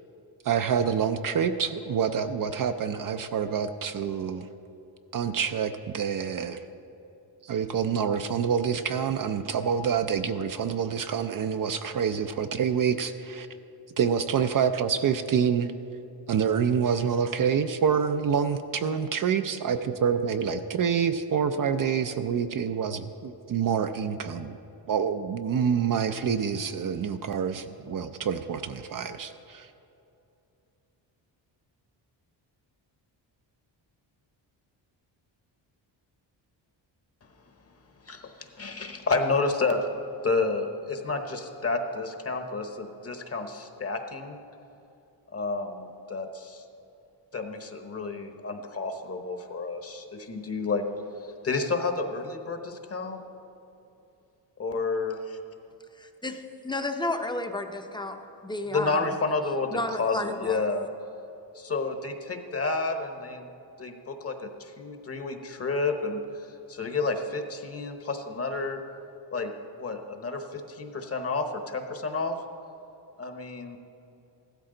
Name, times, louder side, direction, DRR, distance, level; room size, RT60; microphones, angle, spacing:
voice 1, 0.4-4.4 5.1-6.6 7.4-13.5 14.0-15.7 16.3-24.6 24.9-29.7, right 7 dB, 50° right, 8 dB, 0.5 m, -27 dB
voice 2, 38.0-39.9 40.2-44.4 45.3-46.6 47.3-50.8 51.2-53.2 54.6-55.4 58.7-60.9 61.5-63.5 63.8-68.8 69.3-69.5 69.8-72.4 73.2-73.8, left 3 dB, 30° left, 6 dB, 1.0 m, -30 dB
voice 3, 56.0-59.0 59.7-60.6, left 2 dB, 10° left, 6 dB, 0.7 m, -32 dB
15.0 x 13.0 x 3.8 m, 2.9 s
cardioid pair, 120°, 44 cm